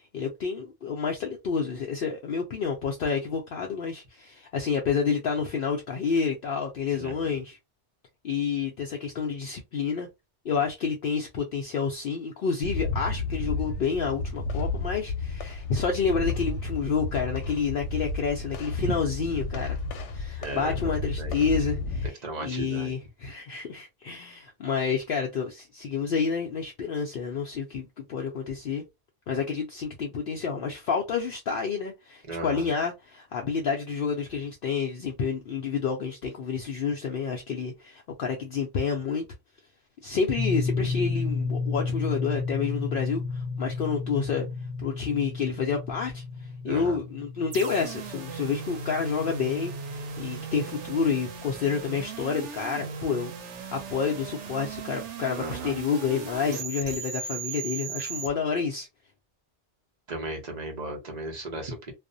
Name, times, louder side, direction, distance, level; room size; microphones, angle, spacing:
voice 1, 0.1-7.6 8.2-10.1 10.4-19.8 20.1-28.8 29.3-39.3 40.0-44.5 44.8-58.9, left 5 dB, 60° left, 0.6 m, -29 dB
voice 2, 6.9-7.3 18.8-18.9 20.4-21.5 22.2-22.9 32.2-32.6 46.6-47.0 55.4-55.8 60.1-61.9, right 2 dB, 40° right, 0.9 m, -36 dB
sound 1, 12.6-22.1, left 4 dB, 85° left, 0.9 m, -32 dB
sound 2, 40.3-50.3, left 4 dB, 55° right, 1.1 m, -32 dB
sound 3, 47.5-58.3, right 5 dB, 85° right, 1.0 m, -37 dB
2.4 x 2.1 x 2.5 m
omnidirectional pair, 1.2 m